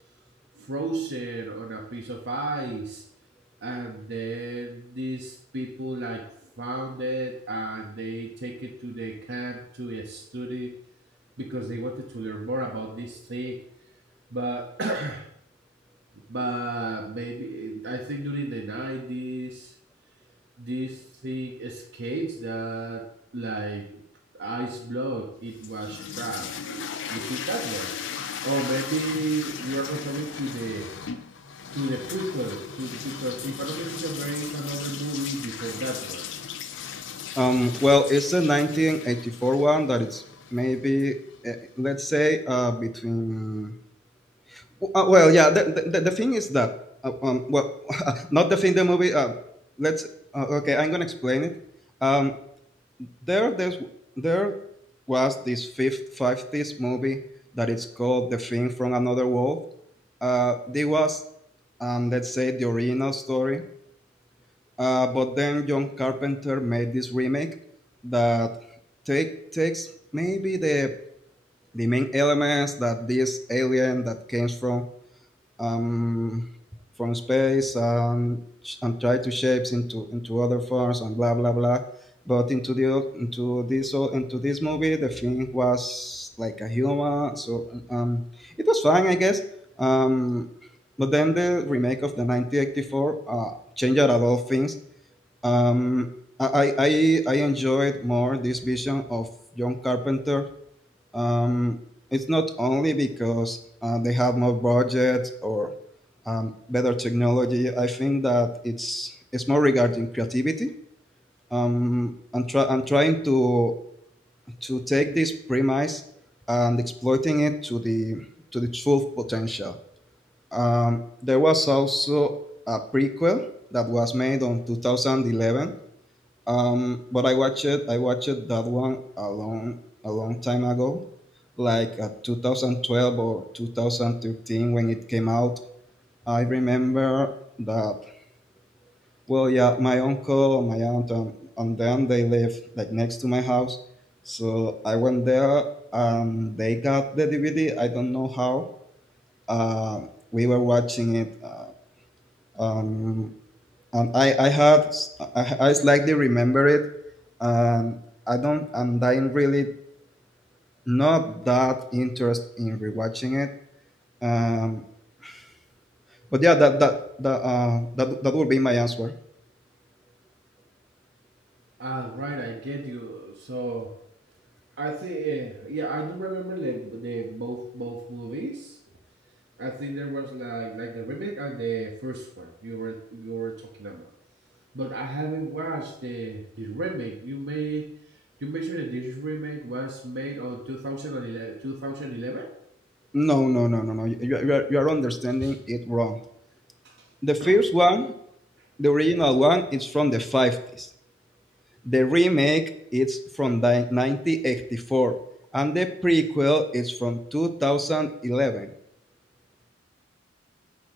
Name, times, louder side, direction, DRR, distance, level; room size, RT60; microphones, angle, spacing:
voice 1, 0.6-3.0 3.6-6.2 6.6-10.7 11.4-13.6 14.3-15.3 16.3-19.7 20.6-23.1 23.3-24.0 24.4-27.9 28.4-30.9 31.7-36.2 38.7-38.8 171.8-173.9 174.8-178.8 179.6-184.0 184.7-187.9 188.4-192.5 195.4-195.6 196.8-197.1 197.4-197.5, right 2 dB, 65° right, -1 dB, 0.9 m, -32 dB
sound 1, 25.4-41.5, left 7 dB, 75° left, 0.5 m, -37 dB
voice 2, 37.4-40.2 40.5-41.2 41.4-43.7 44.5-46.7 47.0-49.3 49.8-50.1 50.3-51.5 52.0-52.3 53.0-53.8 54.2-54.5 55.1-57.2 57.5-59.6 60.2-61.2 61.8-63.6 64.8-67.5 68.0-68.5 69.1-69.9 70.1-70.9 71.7-74.8 75.6-76.4 77.0-78.4 78.6-81.8 82.3-89.4 89.8-90.4 91.0-94.7 95.4-96.1 96.4-99.3 99.6-100.5 101.1-101.8 102.1-105.7 106.3-110.7 111.5-113.7 114.6-116.0 116.5-118.2 118.5-119.8 120.5-122.3 122.7-123.5 123.7-125.7 126.5-129.8 130.0-131.0 131.6-135.5 136.3-137.3 137.6-138.0 139.3-143.8 144.3-145.7 145.9-148.6 149.5-151.7 152.6-153.3 153.9-156.8 157.4-158.0 158.3-159.7 160.9-163.5 164.2-164.8 165.2-165.4 166.3-169.1 193.1-196.2 197.2-198.1 198.8-200.9 201.8-205.2 205.5-208.7, equal, ahead, 7 dB, 0.5 m, -23 dB
8.6 x 3.0 x 6.1 m, 0.73 s
head